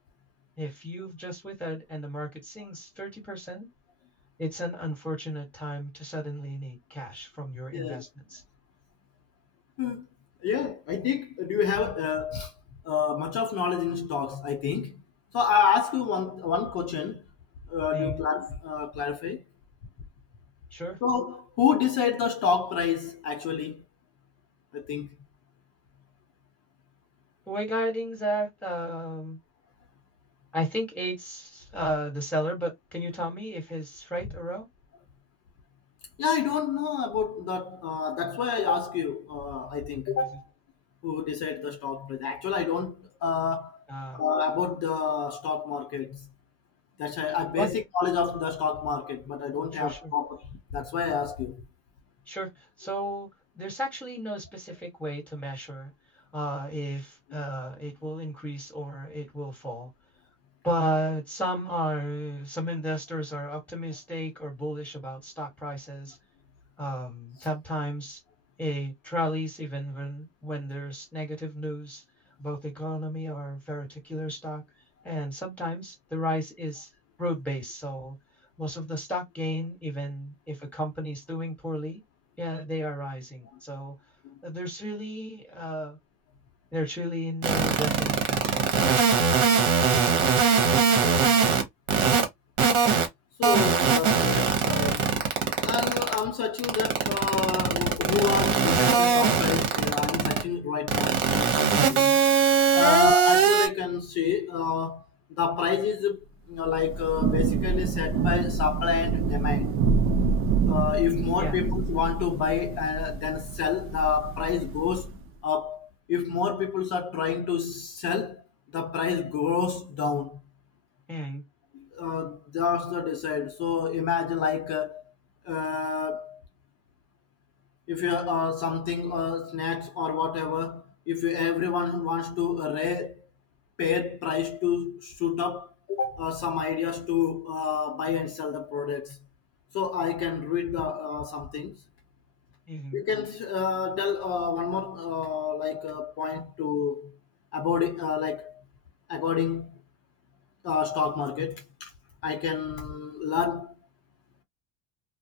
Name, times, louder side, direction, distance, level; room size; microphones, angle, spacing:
voice 1, 0.6-3.7 4.4-8.4 17.9-18.2 20.7-21.0 27.5-29.4 30.5-34.6 43.9-44.2 47.5-47.7 49.7-50.1 52.3-52.5 52.8-53.3 53.5-55.9 56.3-59.9 60.6-66.2 66.8-68.2 68.6-72.0 72.4-74.6 75.0-76.9 77.2-78.2 78.6-82.0 82.4-83.9 84.4-86.0 86.7-89.0 101.9-102.2 102.7-103.0 111.1-111.6 121.1-121.4 142.7-143.0, equal, 5° left, 1.3 m, -33 dB
voice 2, 7.7-8.0 9.8-10.1 10.4-12.5 12.8-15.0 15.3-17.2 17.7-19.4 21.0-23.8 24.7-25.1 36.2-40.4 41.0-43.8 44.1-46.3 47.0-51.6 84.2-84.3 91.0-91.4 93.4-95.1 95.6-102.1 102.7-105.1 105.4-109.8 110.7-118.4 118.7-120.4 121.9-125.1 125.4-126.4 127.9-133.2 133.8-139.2 139.7-141.8 142.9-147.1 147.5-148.6 149.1-149.8 150.6-151.9 152.2-153.7, left 7 dB, 50° left, 0.7 m, -28 dB
sound 1, 87.4-91.6 91.9-92.2 92.6-93.1 93.4-96.2 96.6-100.4 100.9-103.7, right 6 dB, 65° right, 1.0 m, -21 dB
Thunder / Rain, 106.6-115.2, right 5 dB, 45° right, 0.6 m, -27 dB
2.3 x 2.0 x 2.7 m
supercardioid pair, 115°, 32 cm